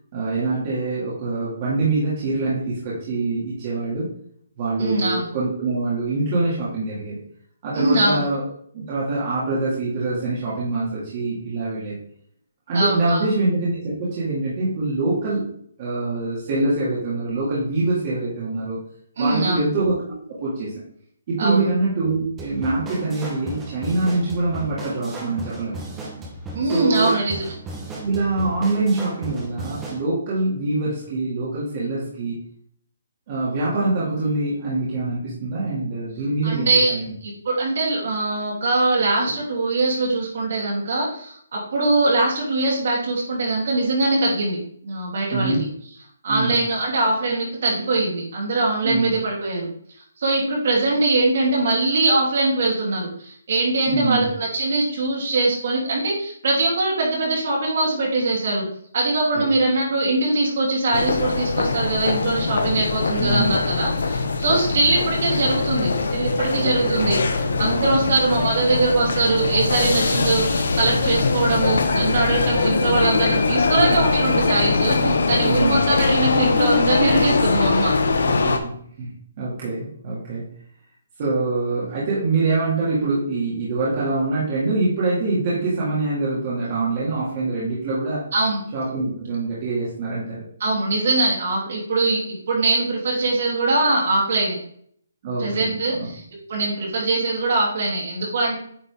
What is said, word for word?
ఆహ్, ఎలా అంటే ఒక బండి మీద చీరలన్నీ తీసుకొచ్చి ఇచ్చేవాళ్ళు. వాళ్ళు హ్మ్. అవును. కొనుక్కునేవాళ్ళు. ఇంట్లోనే షాపింగ్ జరిగేది. ఆ హ్మ్. తర్వాత, అవును. తర్వాత ఆ బ్రదర్స్, ఈ బ్రదర్స్ అని షాపింగ్ మాల్స్ ఒచ్చి ఇలా వెళ్ళేది. అంటే అవును. నా అవును. ఉద్దేశ్యం ఏంటంటే నేను చెప్పొచ్చేదేంటంటే ఇప్పుడు లోకల్ ఆహ్, సెల్లర్స్ ఎవరైతే ఉన్నారో, లోకల్ వీవర్స్ ఎవరైతే ఉన్నారో హ్మ్. వాళ్ళకి అవును. ఎంతో కొంత మనం సపోర్ట్ చేసాం. ఇప్పుడు అవును. మీరన్నట్టు ఎ మార్కెట్ అనేది చైనా నుంచి కూడా మన బట్టలు రావని మనం చెప్పలేం. సో, హ్మ్. అవును. నిజమే. ఇలా ఆన్‌లైన్ షాపింగ్ వల్ల లోకల్ వీవర్స్‌కి, లోకల్ సెల్లర్స్‌కి ఆహ్, వ్యాపారం తగ్గుతుంది అని మీకేమైనా అనిపిస్తుందా? అండ్ దీని మీద మీ అంటే అభిప్రాయం ఏంటి? ఇప్పుడు అంటే ఆహ్, ఒక లాస్ట్ టూ ఇయర్స్‌లో చూసుకుంటే గనక, అప్పుడు లాస్ట్ టూ ఇయర్స్ బ్యాక్ చూసుకుంటే గనక నిజంగానే తగ్గింది. ఆహ్, బయట హుహు. వాళ్ళకి. హ్మ్. ఆన్‌లైన్ అంటే ఆఫ్‌లైన్ మీకు తగ్గిపోయింది. అందరూ ఆన్‌లైన్ హ్మ్. మీదే పడిపోయారు. సో, ఇప్పుడు ప్రెజెంట్ ఏంటంటే మళ్ళీ ఆఫ్‌లైన్‌కి వెళ్తున్నారు. ఏంటి అంటే హ్మ్. వాళ్ళకి నచ్చింది చూజ్ చేసుకొని అంటే ప్రతి ఒక్కరు పెద్ద పెద్ద షాపింగ్ మాల్స్ పెట్టేసేసారు. అది కాకుండా కరెక్ట్. మీరన్నట్టు ఇంటికి తీసుకొచ్చి శారీస్ కూడా తీసుకొస్తారు గదా! ఇంట్లోనే షాపింగ్ అయిపోతుంది గదా! హ్మ్. అన్నారు కదా! సో, స్టిల్ ఇప్పటికి అది జరుగుతుంది. స్టిల్ ఇప్పటికి జరుగుతుంది. అందరొస్తారు. మా మదర్ దగ్గరకొస్తారు. ఏ శారీ నచ్చిందో సెలెక్ట్ చేసుకోవడము, నన్ను అడగటము, ఇంట్లో వాళ్ళందరిని తీసుకురానిదే ఒకటి, రెండు శారీసు. కానీ ఊరు మొత్తాన్ని అడిగినట్టు ఇంట్లో అందరిని అడిగేస్తది మా అమ్మ. ఓకే. ఓకే. సో, అయితే మీరేమంటారు? ఇప్పుడు ఈ ఇదివరకు అలా ఉన్న ట్రెండ్ ఇప్పుడైతే ఇద్దరికీ సమన్యాయం జరుగుతుంది. అటు ఆన్‌లైన్, ఆఫ్‌లైన్ రెండిట్లో గూడా అవును. షాపింగ్ కొంచెం గట్టిగా చేస్తున్నారంటారు. అవును. నిజంగానే. ఆఫ్ ఇప్పుడు ఇప్పుడు నేను ప్రిఫర్ చేసేది గూడా ఆఫ్‌లైనే. ఓకే. ప్రెజెంట్ ఓహ్! ఇప్పుడు నేను ప్రిఫర్ చేసేది గూడా ఆఫ్‌లైనే. ఎందుకు అన్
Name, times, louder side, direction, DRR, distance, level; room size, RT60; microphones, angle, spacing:
voice 1, 0.1-4.1 4.6-7.2 7.6-12.0 12.7-15.5 15.8-18.8 19.2-20.7 21.3-25.8 26.7-27.2 28.0-32.4 33.3-37.0 45.3-45.6 46.3-46.6 48.8-49.1 53.9-54.3 59.3-59.5 63.2-63.5 66.5-66.9 68.0-68.1 75.0-75.9 78.4-80.5 81.2-88.3 88.7-90.4 95.2-96.1, right 3 dB, 30° right, -8 dB, 2.0 m, -24 dB
voice 2, 4.8-5.2 7.7-8.2 12.7-13.2 19.2-19.6 21.4-21.6 26.5-27.4 36.4-36.9 37.2-45.7 46.2-49.7 50.2-58.6 58.9-77.9 88.3-88.6 90.6-94.6 95.4-96.2 96.5-98.6, right 2 dB, 50° right, -3 dB, 3.0 m, -22 dB
sound 1, 22.4-30.1, right 2 dB, 10° right, 0.8 m, -35 dB
sound 2, 60.9-78.6, left 4 dB, 75° left, 1.0 m, -22 dB
9.0 x 4.2 x 3.5 m, 0.63 s
hypercardioid pair, 175°, 0 cm